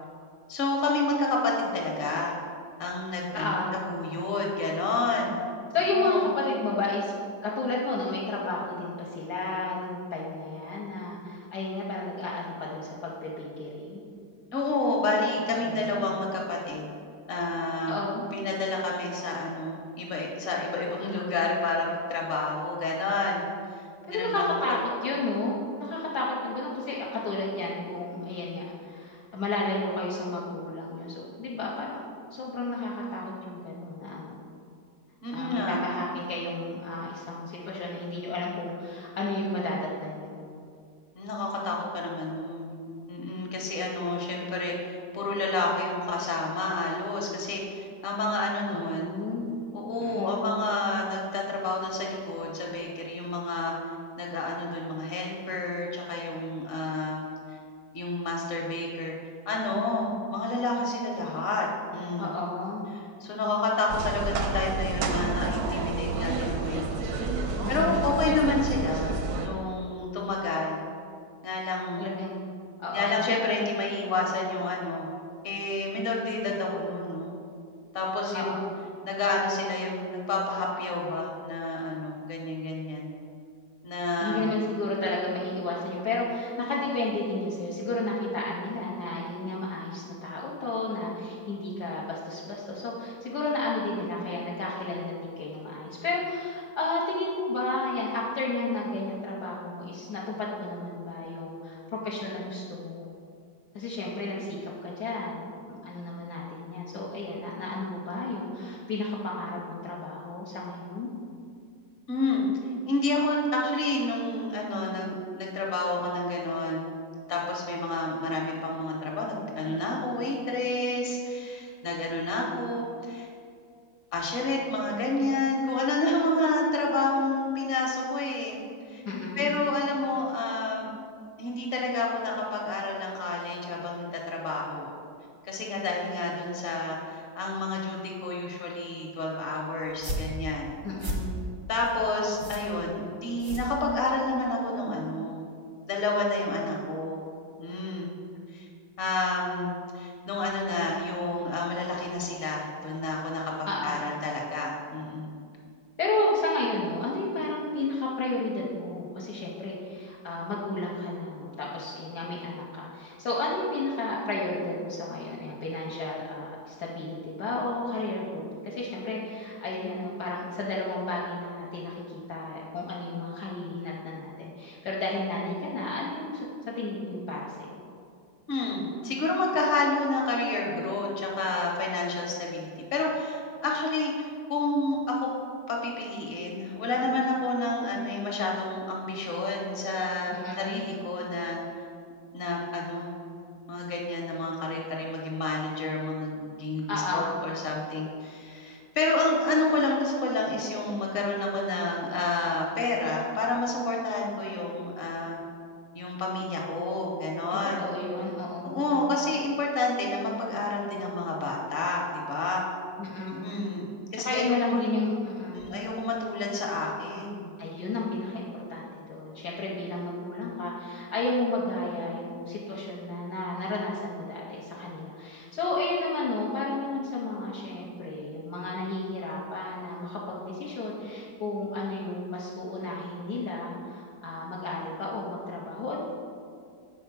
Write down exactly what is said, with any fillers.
So, kaming magkakapatid talaga ang nag-ano, Oo. naguyod, gano'n? So, yung mga Oh. kapatid mo ba is katulad mo 'no, may trabaho din ba sila nung time na 'yan na ayun nga parang nag-aano ka dun sa pagbe-bakery? Oo, bale kaming dalawang Hmm. magkapatid, ah, Oo. pinadala kami sa ano, iba sa iba-ibang lugar para magtrabaho, gano'n. Pero Gano'n kami mag nakakatakot yun 'no? Nakakatakot yung gano'n kasi, ah, katulad niyan kung ayan nga, malalayo kayo sa magulang niyo. So, 'di ba parang sobrang nakakatakot yung gano'n na ano, ah, Mm, may nga. tatahakin kayong, ah, isang sitwasyon na hindi niyo alam kung ano yung madadatnan niyo. Nakakatakot pa naman nun. Mm, kasi ano siyempre puro lalaki yung kasama halos kasi ang mga ano nun Hmm, oo, ang mm. mga nagtatrabaho dun sa likod sa bakery yung mga nag-aano dun, mga helper tsaka yung, um, yung master baker, ano, mga lalaki sila lahat. Hmm. Oo. So, nakakatakot talaga nung time na yun na na-intimidate nga din kami. Pero okey naman sila nung tumagal. Nga lang Talagang nga lang oo. siyempre hindi maiiwasan yung ano, eh, menor de edad ako nun 'no. Tapos yung Oo. nag-aano sila yung nagpapahapyaw ba na ano, ganyan-ganyan, na Hindi naman siguro talaga maiiwasan yun, pero nakadepende din yun sa'yo. Siguro nakitaan nila na yun nga maayos na tao 'to, na hindi ka bastos-bastos. So, siguro naano din nila kaya nagkakilala din kayo ng maayos. Pero, ah, tingin mo ba 'yan after niyan na ganyang trabaho mo is natupad mo naman ba yung propesyon na gusto mo? Kasi siyempre nagsikap ka diyan, ano naman natin 'yan. So ayan, na naano mo ba yung pinakapangarap mong trabaho sa ngayon? Hmm, hindi ako actually nung ano nag nagtrabaho ako ng gano'n, tapos may mga marami pang mga trabaho nag-ano na ako waitress, nag-ano na ako usherette mga ganyan, kung ano na mga trabahong pinasok ko, eh. Mm. Pero alam mo, um, hindi talaga ako nakapag-aral ng college habang nagtatrabaho. Kasi nga dahil nga dun sa ang mga duty ko usually twelve hours, ganyan. Mm. Tapos ayun, 'di nakapag-aral naman ako nung ano, dalawa na yung anak ko. Hmm. Um, nung ano na, yung, ah, malalaki na sila, dun na ako Oo. nakapag-aral talaga, mm. Pero sa ngayon 'no, ano yung parang pinakaprayoridad mo? Kasi siyempre, ah, magulang ka na 'no, tapos yun nga may anak ka. So ano yung pinakaprayoridad mo sa ngayon, eh, financial, ah, stability ba o career growth? Kasi siyempre ayun nga 'no, parang sa dalawang bagay lang natin nakikita kung ano yung mga kahihinatnan natin. Pero dahil nanay ka na, ano yung sa sa tingin mo yung para sa'yo? Hmm, siguro magkahalo ng career growth tsaka financial stability. Pero actually kung ako papipiliin, wala naman ako ng ano, eh, masyadong ambisyon sa Mm. sarili ko na na ano, mga ganyan na mga career-career, maging manager, maging bisor Oo. or something. Pero ang ano ko lang, gusto ko lang is yung magkaroon ako ng, ah, pera para masuportahan ko yung, ah, yung pamilya ko, Ay gano'n. totoo yun, oo. Oo, kasi importante na mapag-aral din ang mga bata, 'di ba? Mm. Mm, kasi Tsaka yun na lang ayoko din yung mm, mm. ayokong matulad sa akin. Ayun ang pinakaimportante dun. Siyempre bilang magulang ka, ayaw mong magaya yung sitwasyon na na naranasan mo dati sa kanila. So ayun naman 'no, para naman sa mga siyempre yung mga nahihirapan na makapagdesisyon kung ano yung mas uunahin nila, ah, mag-aral ba o magtrabaho, ano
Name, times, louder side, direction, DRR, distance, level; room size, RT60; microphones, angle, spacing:
voice 1, 0.5-2.4 2.8-5.4 5.9-6.2 14.5-17.0 17.3-18.0 18.3-23.4 24.1-24.5 35.2-35.9 41.1-49.1 49.7-53.7 54.2-57.2 57.5-57.6 57.9-59.1 59.5-62.3 63.2-66.9 67.7-69.1 69.4-70.8 71.4-72.1 72.9-75.1 75.4-77.3 77.9-78.6 79.0-83.1 83.8-84.5 112.1-112.4 112.9-123.3 124.1-128.6 128.9-129.0 129.4-130.9 131.4-134.9 135.4-140.8 141.7-145.4 145.9-147.2 147.6-148.1 148.5-148.7 149.0-155.3 178.5-185.3 185.7-191.6 192.3-193.1 193.7-205.4 205.9-207.9 208.6-212.6 213.3-215.0 215.5-217.5, left 2 dB, 50° left, 0 dB, 1.0 m, -29 dB
voice 2, 3.3-3.7 5.7-7.1 7.4-14.0 15.6-16.0 17.9-18.3 24.1-32.0 32.3-34.4 35.3-40.4 48.7-49.5 50.0-50.5 62.2-62.8 67.6-68.0 72.0-72.3 72.8-73.2 78.3-78.7 84.2-103.1 103.7-111.1 129.0-129.5 140.8-141.4 153.7-154.0 156.0-177.8 190.3-190.9 196.9-197.3 207.5-209.0 213.0-213.6 214.1-215.6 217.6-236.0, left 2 dB, 65° left, -3 dB, 1.2 m, -32 dB
sound 1, 63.9-69.5, right 3 dB, 70° right, 0.9 m, -30 dB
sound 2, 139.8-144.3, equal, 50° right, 0.5 m, -36 dB
4.6 x 4.4 x 5.8 m, 2.3 s
omnidirectional pair, 2.0 m